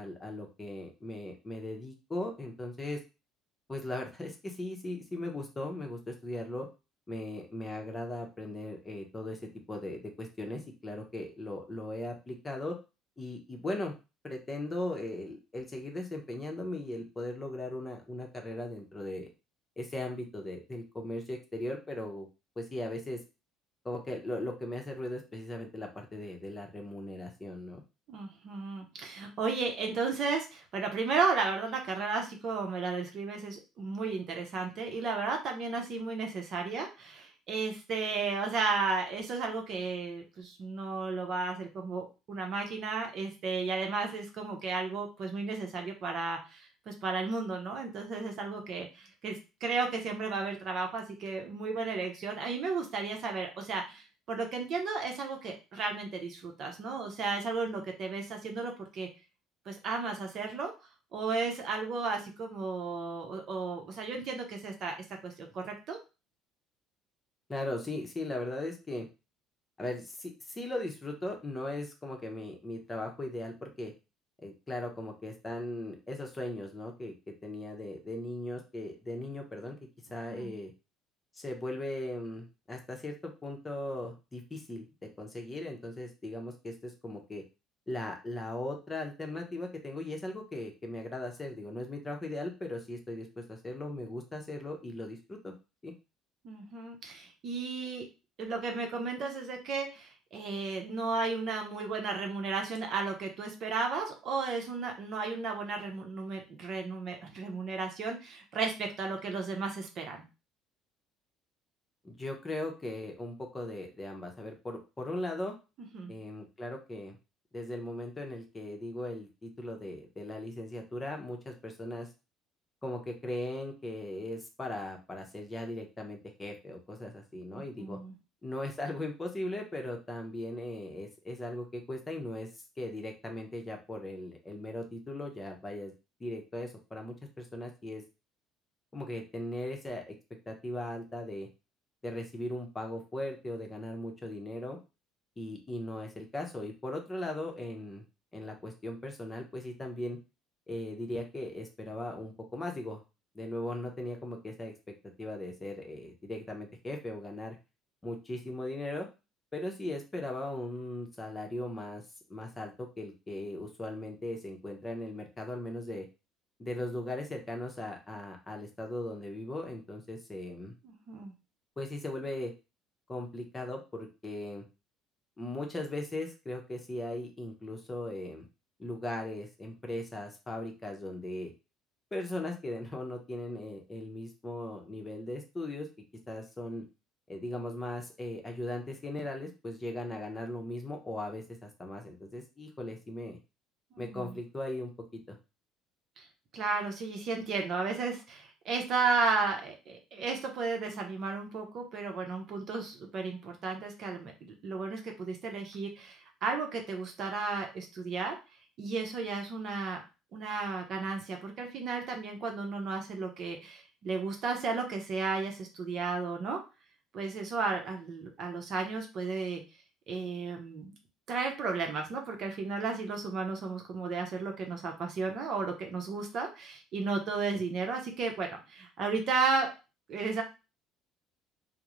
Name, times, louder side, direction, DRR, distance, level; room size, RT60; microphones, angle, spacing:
voice 1, 0.0-3.0 3.7-6.7 7.1-12.7 13.2-13.9 14.2-19.3 19.8-22.3 22.6-23.2 23.8-27.8 67.5-69.1 69.8-73.9 74.4-77.1 77.4-79.8 80.1-80.7 81.3-84.9 85.2-87.4 87.9-95.5 95.8-95.9 112.0-115.5 116.1-117.2 117.5-122.1 122.8-128.0 128.4-132.5 132.8-135.9 136.2-138.0 138.9-140.1 140.5-141.5 142.0-144.8 145.4-148.0 148.3-150.2 150.7-153.0 153.3-154.7 155.2-157.6 158.0-159.1 159.5-162.0 162.3-166.1 166.6-170.7 171.8-172.5 173.1-174.6 175.4-178.5 178.8-181.5 182.1-186.8 187.3-193.4 194.0-195.4 227.5-227.6, left 1 dB, 25° left, 3 dB, 0.8 m, -38 dB
voice 2, 28.1-49.4 49.6-59.1 59.7-60.7 61.1-64.9 65.2-66.0 80.3-80.6 96.4-98.1 98.4-110.2 115.9-116.1 127.6-128.1 170.8-171.3 194.0-194.4 196.2-196.3 196.5-204.3 204.6-208.4 208.8-210.0 210.3-216.6 217.1-219.6 220.1-220.9 221.3-229.7 230.1-230.4, right 4 dB, 55° right, 3 dB, 0.7 m, -34 dB
2.3 x 2.0 x 2.9 m, 0.29 s
hypercardioid pair, 70°, 0 cm